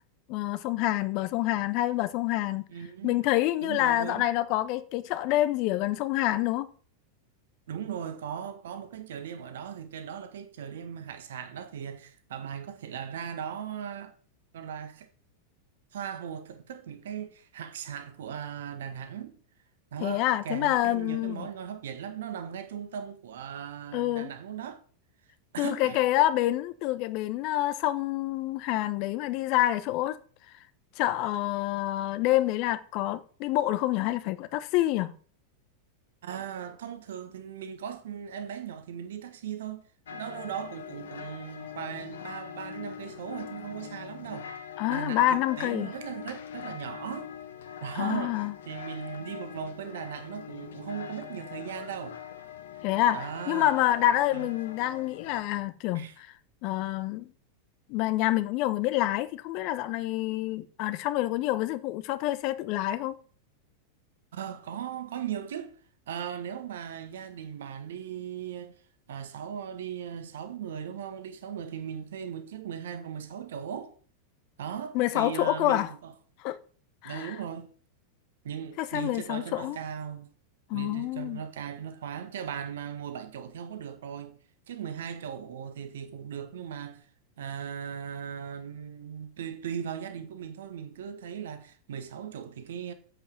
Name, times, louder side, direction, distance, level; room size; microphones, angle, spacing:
voice 1, 0.3-2.6 3.0-6.7 20.0-21.5 23.9-24.3 25.6-30.2 31.0-35.1 44.8-45.9 47.9-48.5 52.8-56.3 56.6-57.3 57.9-63.1 74.9-75.9 76.4-76.6 77.0-77.4 78.8-79.8 80.7-81.4, left 14 dB, 45° left, 0.9 m, -27 dB
voice 2, 2.7-3.1 3.6-4.3 7.7-14.2 14.5-15.1 15.9-19.4 19.9-24.8 25.5-26.0 36.2-44.5 44.9-47.3 47.8-52.2 53.1-53.9 54.3-54.5 55.9-56.1 64.3-65.8 66.1-68.7 69.1-73.9 74.6-76.1 77.0-77.7 78.4-80.3 80.7-84.4 84.7-87.0 87.4-92.9, right 8 dB, 60° right, 1.6 m, -38 dB
sound 1, 40.1-55.4, left 8 dB, 65° left, 1.2 m, -43 dB
8.0 x 7.5 x 6.2 m
figure-of-eight pair, 90°, 0 cm